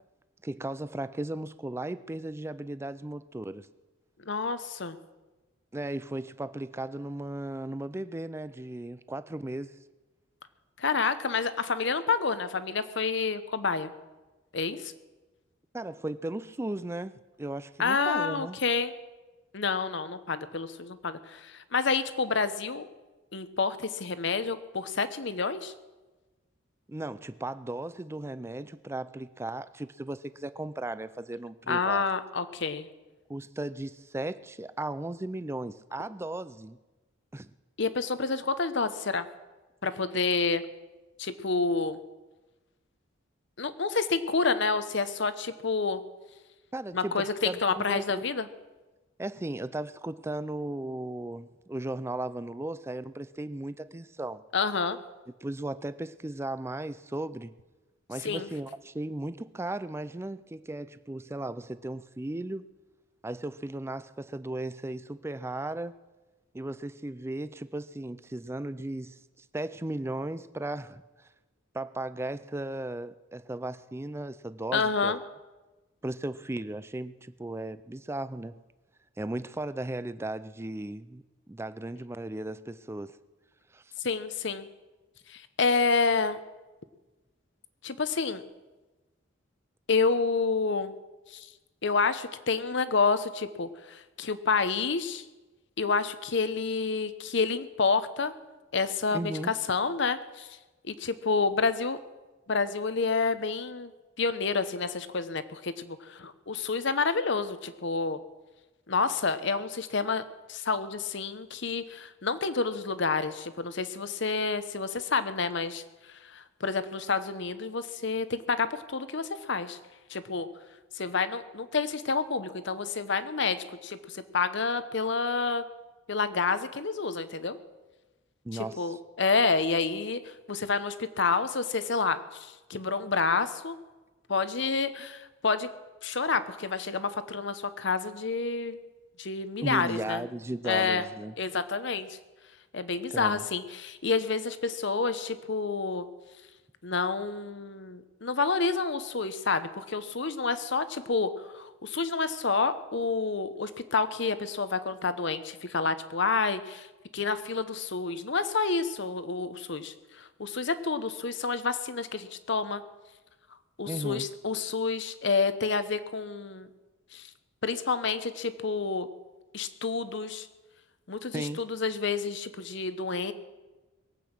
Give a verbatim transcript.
que causa fraqueza muscular e perda de habilidades motoras. Nossa. É, e foi, tipo, aplicado numa, numa bebê, né, de quatro meses. Caraca, mas a família não pagou, né? A família foi cobaia. É isso? Cara, foi pelo SUS, né? Eu acho que não paga, Ah, né? ok. Não, não, não paga pelo SUS, não paga. Mas aí, tipo, o Brasil importa esse remédio por sete milhões? Não, tipo, a dose do remédio pra aplicar, tipo, se você quiser comprar, né, fazer no privado, Ah, ok. custa de sete a onze milhões. A dose. E a pessoa precisa de quantas doses, será? Pra poder, tipo. Não, não sei se tem cura, né? Ou se é só, tipo, Cara, uma tipo, coisa que tem que tomar pro resto da teoricamente. vida? É assim, eu tava escutando o, o jornal Lavando Louça, aí eu não prestei muita atenção. Aham. Depois vou até pesquisar mais sobre. Mas, tipo Sim. assim, eu achei muito caro. Imagina o que que é, tipo, sei lá, você ter um filho, aí seu filho nasce com essa doença aí super rara, e você se vê, tipo assim, precisando de sete milhões pra, pra pagar essa, essa vacina, essa dose pra, Aham. pro seu filho. Achei, tipo, é bizarro, né? É muito fora da realidade de, da grande maioria das pessoas. Sim, sim. É. Tipo assim, eu. Eu acho que tem um negócio, tipo, que o país, eu acho que ele, que ele importa essa Uhum. medicação, né? E, tipo, o Brasil, o Brasil, ele é bem pioneiro, assim, nessas coisas, né? Porque, tipo, o SUS é maravilhoso, tipo, nossa, é um sistema de saúde, assim, que não tem em todos os lugares. Tipo, eu não sei se você, se você sabe, né? Mas por exemplo, nos Estados Unidos, você tem que pagar por tudo que você faz. Tipo, você vai no, não tem sistema público, então você vai no médico, tipo, você paga pela pela gase que eles usam, entendeu? Nossa. Tipo, é, e aí você vai no hospital, se você, sei lá, quebrou um braço, pode pode chorar, porque vai chegar uma fatura na sua casa de de milhares, né? Milhares de dólares, É, né? exatamente. É bem bizarro, Cara. assim. E às vezes as pessoas, tipo, não não valorizam o SUS, sabe? Porque o SUS não é só, tipo, o SUS não é só o hospital que a pessoa vai quando tá doente, fica lá, tipo, ai, fiquei na fila do SUS. Não é só isso o, o SUS. O SUS é tudo. O SUS são as vacinas que a gente toma. O SUS, Uhum. o SUS é, tem a ver com, principalmente, tipo, estudos. Muitos Sim. estudos, às vezes, tipo, de doença.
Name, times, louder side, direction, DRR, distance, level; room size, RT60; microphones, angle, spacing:
voice 1, 0.4-3.7 5.7-9.7 15.7-18.6 26.9-32.0 33.3-36.8 37.3-37.5 46.7-48.2 49.2-54.4 55.4-57.5 58.1-62.6 63.2-65.9 66.5-71.3 71.7-75.2 76.0-78.5 79.2-83.2 83.7-83.9 99.1-99.5 128.4-129.0 139.6-141.3 143.1-143.4 163.9-164.3 171.3-171.6, right 1 dB, 15° right, 14 dB, 0.4 m, -36 dB
voice 2, 4.3-5.0 10.8-13.9 14.5-14.9 17.8-18.9 19.5-22.9 23.3-25.7 31.7-32.9 37.8-39.3 39.8-40.6 41.2-42.0 43.6-46.0 46.9-48.5 54.5-55.0 58.2-58.5 74.7-75.2 84.0-84.7 85.3-86.4 87.8-88.4 89.9-90.9 91.3-91.5 91.8-95.2 95.8-98.3 98.7-100.5 100.8-102.0 102.5-103.9 104.2-108.2 108.9-110.2 110.5-115.8 116.2-119.8 120.1-120.5 120.9-125.6 126.1-127.6 128.5-133.8 134.3-135.7 136.0-138.8 139.2-140.2 140.6-141.1 141.4-142.2 142.7-146.1 146.8-156.9 157.1-162.8 163.8-166.7 167.1-167.3 167.6-169.1 169.5-170.5 171.1-173.3, left 4 dB, 60° left, 13 dB, 0.9 m, -29 dB
22.0 x 8.4 x 6.1 m, 1.2 s
head